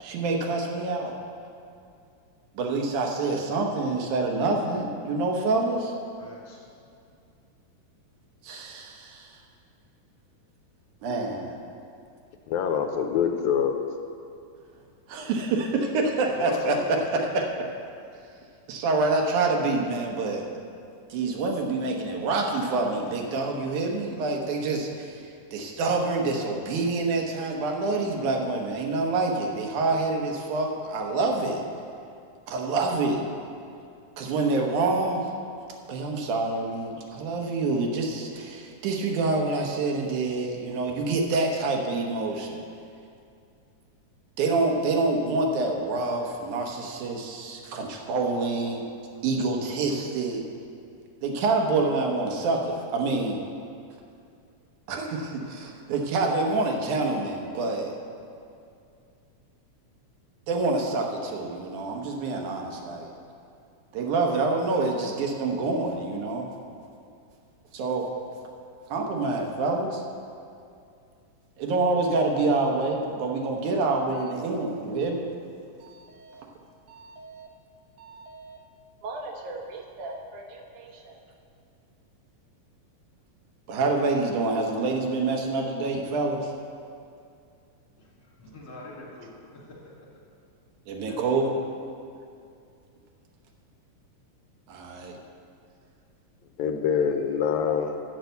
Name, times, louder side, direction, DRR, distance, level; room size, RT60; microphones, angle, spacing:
voice 1, 0.0-1.2 2.6-5.9 8.4-9.4 11.0-11.5 15.1-17.5 18.7-20.4 21.1-25.2 25.5-31.6 32.5-33.2 34.2-35.3 35.9-42.6 44.4-48.8 49.2-50.4 51.2-53.4 54.9-57.9 60.5-63.1 63.9-66.5 67.7-68.1 68.9-70.0 71.6-75.3 75.8-76.5 76.9-77.5 78.0-78.6 79.0-81.1 83.7-86.5 90.9-91.5 94.7-95.2, right 3 dB, 80° right, 1 dB, 2.5 m, -27 dB
voice 2, 6.2-6.6 16.3-17.2 88.0-90.1 91.1-91.6, left 2 dB, 45° left, -6 dB, 3.0 m, -43 dB
voice 3, 12.5-13.8 96.6-98.0, left 7 dB, 80° left, 6 dB, 1.9 m, -25 dB
8.8 x 6.5 x 8.1 m, 2.4 s
omnidirectional pair, 3.4 m